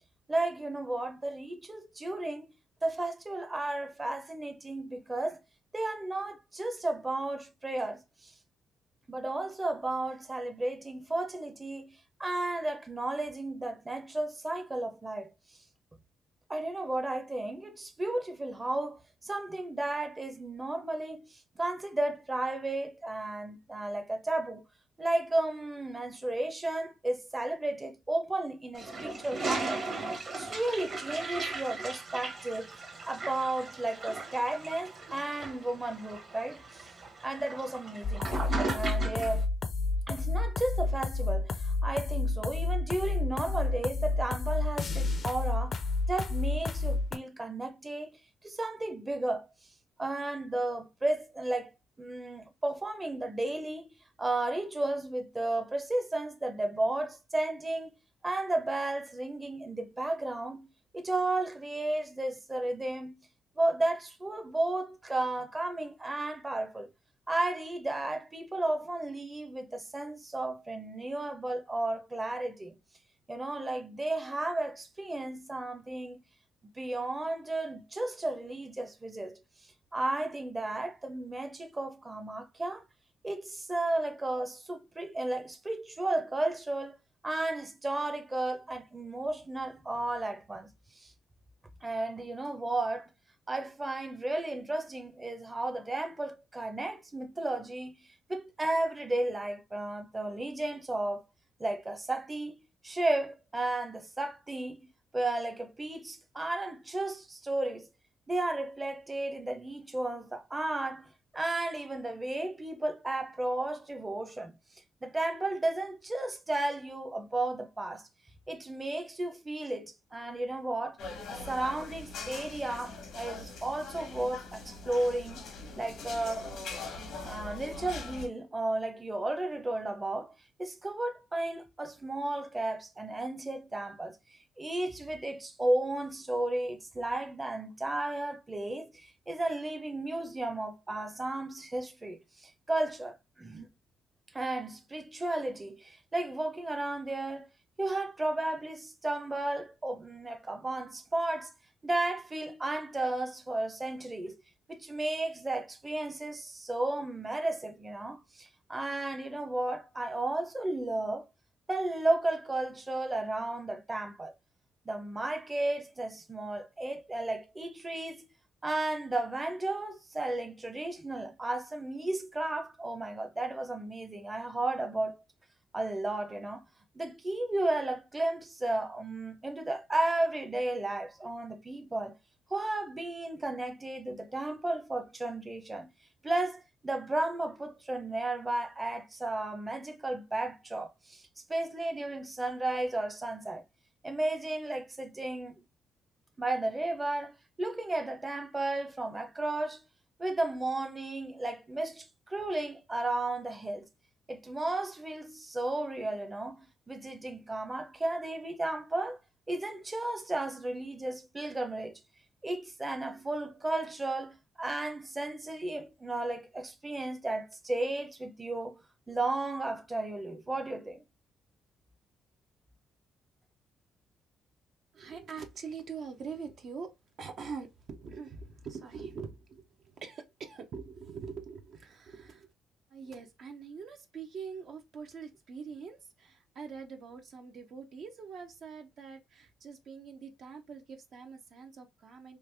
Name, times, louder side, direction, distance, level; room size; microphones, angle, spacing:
voice 1, 0.3-2.5 2.8-5.4 5.7-8.3 9.1-15.3 16.5-24.6 25.0-29.8 30.3-32.7 33.1-36.9 37.2-39.4 40.1-45.8 46.1-48.1 48.4-49.5 50.0-51.7 52.0-53.9 54.2-60.7 60.9-63.1 63.6-66.9 67.3-72.8 73.3-76.2 76.7-79.4 79.9-82.8 83.2-87.0 87.2-90.7 91.0-91.1 91.8-93.1 93.5-97.9 98.3-101.2 101.6-107.9 108.3-111.1 111.3-114.5 115.0-118.0 118.5-121.0 121.3-125.4 125.8-126.5 127.2-130.3 130.6-143.7 144.3-147.5 147.8-151.5 151.8-154.3 154.7-161.3 161.7-164.3 164.9-168.3 168.6-175.2 175.7-176.6 176.9-182.1 182.5-185.9 186.2-193.6 194.0-195.6 196.4-199.8 200.2-203.9 204.3-209.2 209.5-212.0 212.4-218.8 219.1-221.0, right 2 dB, 20° right, 0.6 m, -33 dB
Toilet flush, 28.8-39.4, right 3 dB, 45° right, 1.0 m, -37 dB
sound 1, 38.0-47.2, left 3 dB, 45° left, 0.5 m, -30 dB
sound 2, 121.0-128.3, left 3 dB, 75° left, 1.0 m, -42 dB
voice 2, 224.9-232.5 232.9-242.4, right 5 dB, 65° right, 0.7 m, -44 dB
3.2 x 2.4 x 3.3 m
cardioid pair, 90°, 0 cm